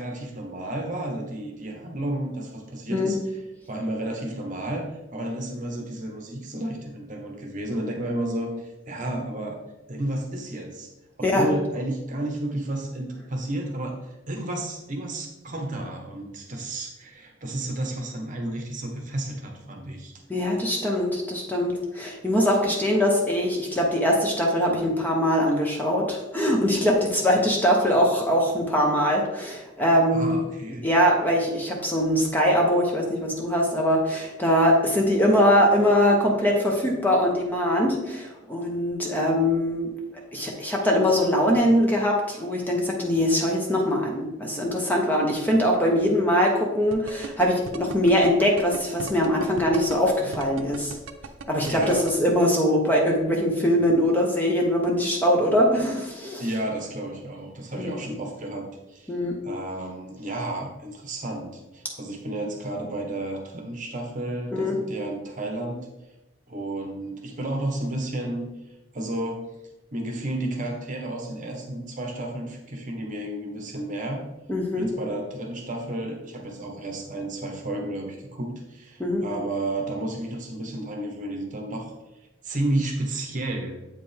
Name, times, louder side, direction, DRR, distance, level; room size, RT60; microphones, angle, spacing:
voice 1, 0.0-3.2 3.7-9.6 9.9-10.9 11.2-20.1 30.1-30.8 51.6-52.1 56.4-59.1 59.4-65.8 66.5-68.5 68.9-69.4 69.9-74.2 74.8-81.9 82.4-83.8, right 1 dB, 40° right, 2 dB, 1.1 m, -32 dB
voice 2, 20.3-30.4 30.8-39.9 40.3-51.0 51.5-56.4 57.7-57.9 59.1-59.4 64.5-64.7 74.5-74.9 79.0-79.2, equal, 10° left, -1 dB, 0.9 m, -22 dB
sound 1, 46.9-52.1, right 4 dB, 85° right, 0.6 m, -36 dB
8.0 x 5.0 x 3.4 m, 1.0 s
head